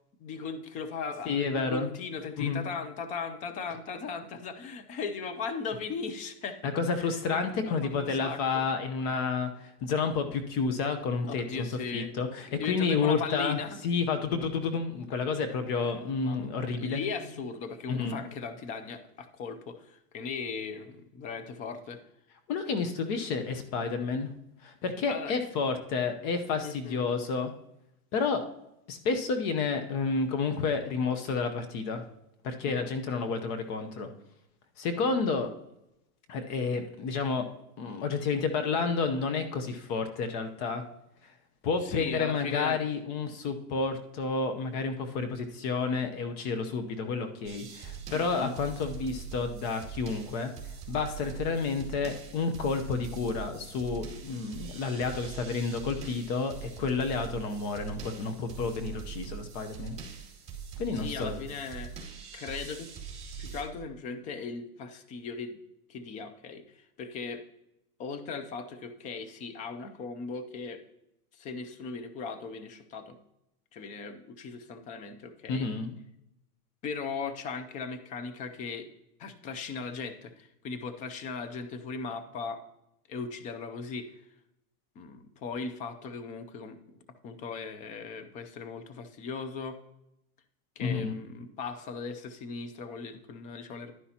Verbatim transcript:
di, con- che lo Sì, fa è di vero. continuo, senti di Mhm. tatan, tatan, tatan, tatan, tatan, e tipo, quando La finisce? cosa frustrante è Mi ha quando tipo fatto un te la sacco. fa in una zona un po' più chiusa, con un tetto, un Oddio, sì. soffitto, e Diventa quindi tipo una urta, pallina. sì, fa tu tu tu tu tu, tu. Quella cosa è proprio mm, Mamma mia. Lì è orribile. assurdo perché comunque fa Mhm. anche tanti danni a, a colpo, quindi veramente forte. Uno che mi stupisce è Spider-Man, perché è Allora, forte, è mhm. fastidioso, però spesso viene mm, comunque rimosso dalla partita, perché la gente non lo vuole trovare contro. Secondo, eh, diciamo, mm, oggettivamente parlando, non è così forte in realtà. Può Sì, prendere alla magari fine un supporto, magari un po' fuori posizione e ucciderlo subito, quello ok. Però a quanto ho visto da chiunque, basta letteralmente un colpo di cura sull'alleato che sta venendo colpito e quell'alleato non muore, non può, non può proprio venire ucciso da Spider-Man. Quindi non sì, alla so. fine credo che più che altro semplicemente è il fastidio che, che dia, ok? Perché oltre al fatto che, ok, sì, ha una combo che se nessuno viene curato viene shottato, cioè viene ucciso istantaneamente, ok? Mhm. Però c'è anche la meccanica che tra- trascina la gente, quindi può trascinare la gente fuori mappa e ucciderla così. Mm, Poi il fatto che comunque com- appunto è- può essere molto fastidioso, che Mhm. mm, passa da destra a sinistra con le, con, diciamo, le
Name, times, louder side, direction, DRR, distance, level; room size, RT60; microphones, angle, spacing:
voice 1, 0.2-7.2 7.7-8.6 11.3-12.1 12.5-13.8 15.8-22.0 25.1-25.3 26.6-27.1 32.6-32.9 41.8-42.8 48.1-48.6 60.9-61.9 62.3-62.9 63.4-65.6 65.9-67.4 68.0-70.8 71.3-73.2 73.7-75.7 76.8-78.9 79.2-82.6 83.1-84.1 85.0-87.0 87.2-89.8 90.8-93.9, left 5 dB, 15° left, 10 dB, 0.5 m, -38 dB
voice 2, 1.3-1.9 2.4-2.6 6.7-11.7 11.9-17.0 17.9-18.2 22.5-24.3 24.6-27.5 28.1-28.5 28.9-32.0 32.4-34.1 34.8-35.5 36.3-37.5 37.8-40.8 41.2-41.3 41.6-50.5 50.9-60.0 60.8-61.4 75.5-75.9 90.8-91.2, left 4 dB, 35° left, 7 dB, 0.9 m, -30 dB
sound 1, 47.4-63.6, right 7 dB, 15° right, 2.5 m, -43 dB
11.0 x 10.0 x 2.9 m, 0.85 s
hypercardioid pair, 135°, 47 cm